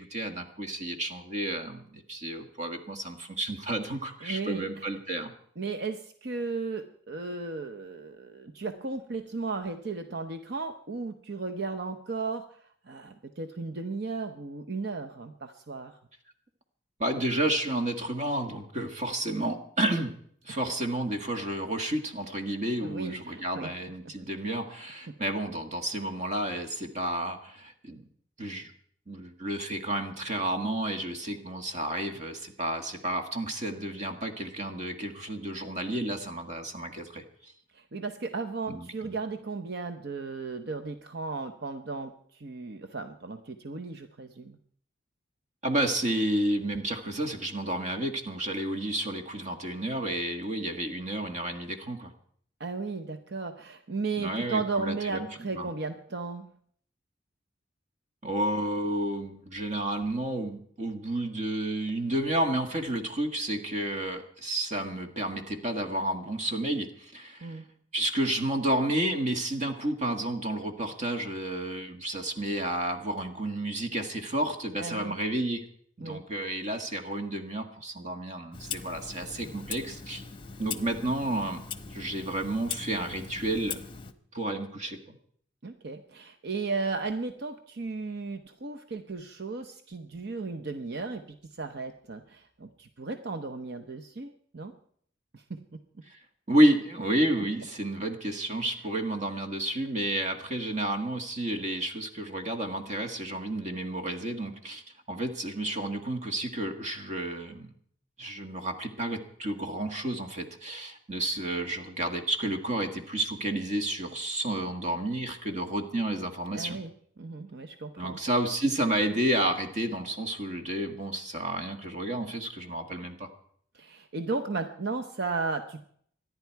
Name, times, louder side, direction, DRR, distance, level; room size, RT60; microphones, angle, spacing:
voice 1, 0.0-5.3 17.0-20.1 20.4-28.0 28.4-28.7 29.1-37.5 38.7-39.2 45.6-52.1 54.1-55.3 55.5-55.7 58.2-67.6 67.9-75.6 76.0-80.2 80.6-81.6 81.9-83.8 84.3-85.2 96.1-96.2 96.5-104.8 105.1-107.7 108.2-116.8 118.0-123.3, right 1 dB, 40° right, 5 dB, 1.7 m, -31 dB
voice 2, 4.2-4.9 5.6-16.0 20.5-20.6 22.8-23.7 37.7-44.6 52.6-56.5 67.4-67.6 74.8-75.2 76.0-76.2 85.6-94.8 95.3-95.8 116.5-118.2 123.7-125.9, right 4 dB, 65° right, 7 dB, 0.9 m, -35 dB
Clock, 78.5-84.1, left 6 dB, 25° left, 1.0 m, -40 dB
24.5 x 10.5 x 4.6 m, 0.62 s
head